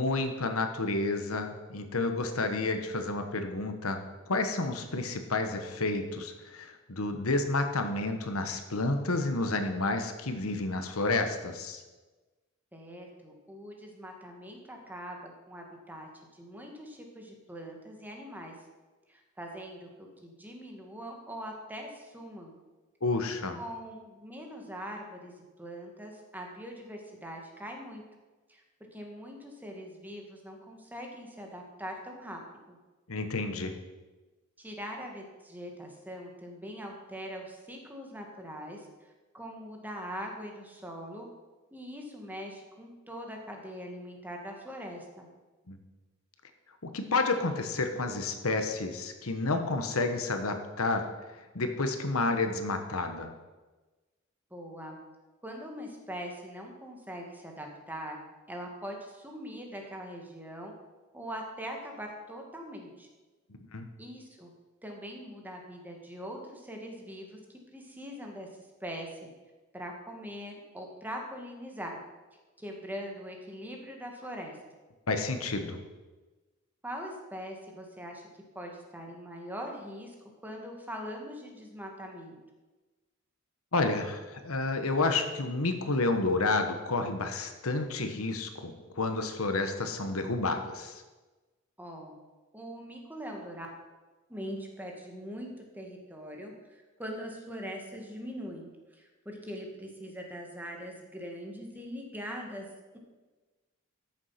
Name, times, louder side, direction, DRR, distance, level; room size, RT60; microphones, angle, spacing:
voice 1, 0.0-4.0 4.3-11.8 23.0-23.6 33.1-33.7 45.7-45.8 46.8-51.1 51.5-53.3 63.7-63.9 75.1-75.8 83.7-91.0, left 3 dB, 80° left, 7 dB, 1.2 m, -30 dB
voice 2, 12.7-18.5 19.1-22.6 23.6-25.3 25.6-28.0 28.5-28.6 28.9-32.4 32.7-32.8 34.6-38.9 39.3-41.3 41.7-45.3 54.5-55.0 55.4-58.2 58.5-60.7 61.1-63.1 64.0-64.5 64.8-68.5 68.8-69.2 69.7-72.0 72.6-74.6 76.8-78.2 78.6-80.2 80.4-82.4 91.8-92.1 92.5-93.7 94.3-102.7, equal, 10° right, 1 dB, 1.8 m, -42 dB
13.0 x 7.3 x 5.8 m, 1.2 s
head